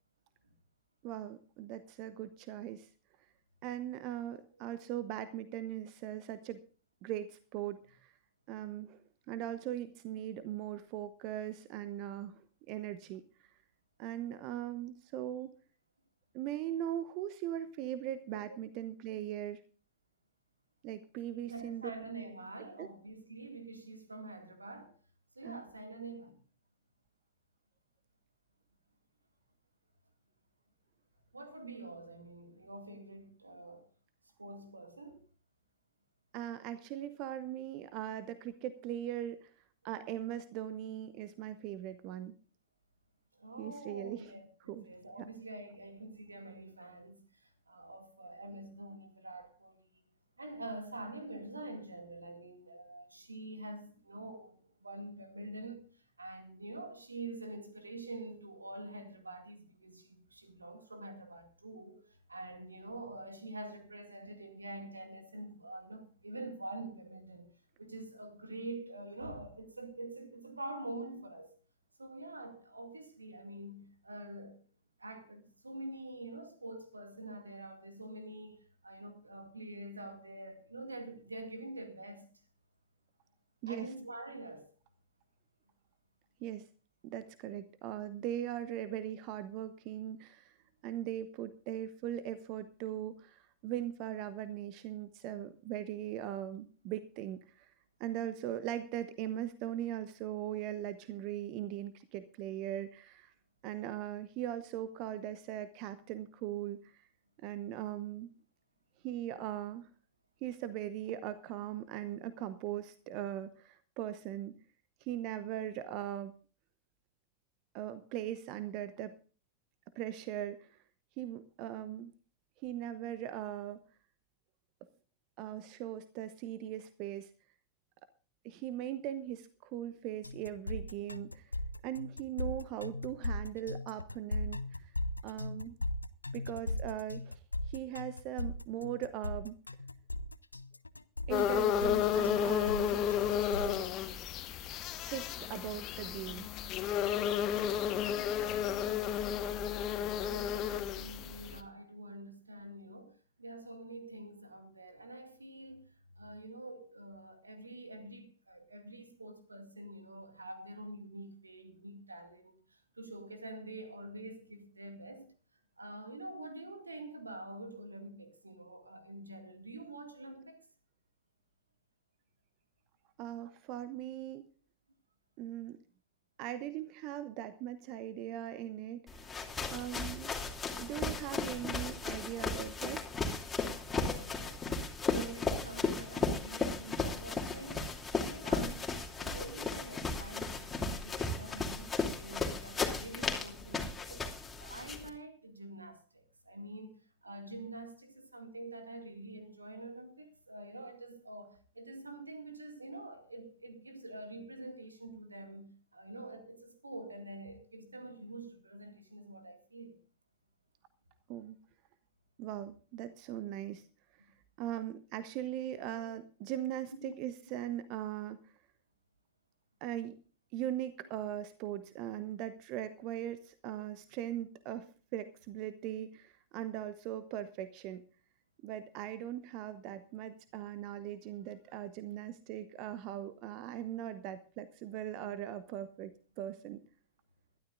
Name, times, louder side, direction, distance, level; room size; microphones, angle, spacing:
voice 1, 1.0-2.9 3.6-6.6 7.0-8.2 8.5-9.0 9.3-13.6 14.0-15.5 16.3-19.6 20.8-21.9 22.8-22.9 25.4-25.6 36.3-39.5 39.8-42.4 43.6-44.3 44.7-44.8 45.2-45.3 83.6-83.9 86.4-86.7 87.0-90.6 90.8-97.7 98.0-103.3 103.6-107.1 107.4-108.3 109.0-109.9 110.4-114.5 115.0-116.3 117.7-119.1 119.9-120.8 121.2-122.1 122.6-123.8 125.4-127.3 128.4-131.5 131.8-134.9 135.2-135.7 136.3-137.4 137.7-139.6 141.3-143.0 145.1-146.5 173.2-174.5 175.4-175.8 176.4-179.3 179.7-180.3 180.8-183.1 211.3-211.6 212.4-213.9 214.6-218.5 219.8-220.2 220.5-228.1 228.6-236.8, right 12 dB, 45° right, 0.9 m, -40 dB
voice 2, 21.5-25.0 25.4-26.4 31.3-33.9 34.4-35.2 43.4-50.0 50.4-67.5 67.8-71.5 72.0-74.6 75.0-82.3 83.7-84.7 88.6-88.7 150.3-165.3 165.8-170.6 184.0-184.6 185.1-194.3 194.6-210.0 214.2-214.3 217.0-217.2 223.6-223.7, right 2 dB, 80° right, 2.2 m, -46 dB
sound 1, 130.2-143.9, left 1 dB, 80° left, 0.5 m, -38 dB
sound 2, 141.3-151.5, left 9 dB, 35° left, 1.2 m, -32 dB
sound 3, 179.1-195.1, left 4 dB, 15° left, 2.7 m, -36 dB
21.0 x 13.0 x 2.5 m
figure-of-eight pair, 90°, 0 cm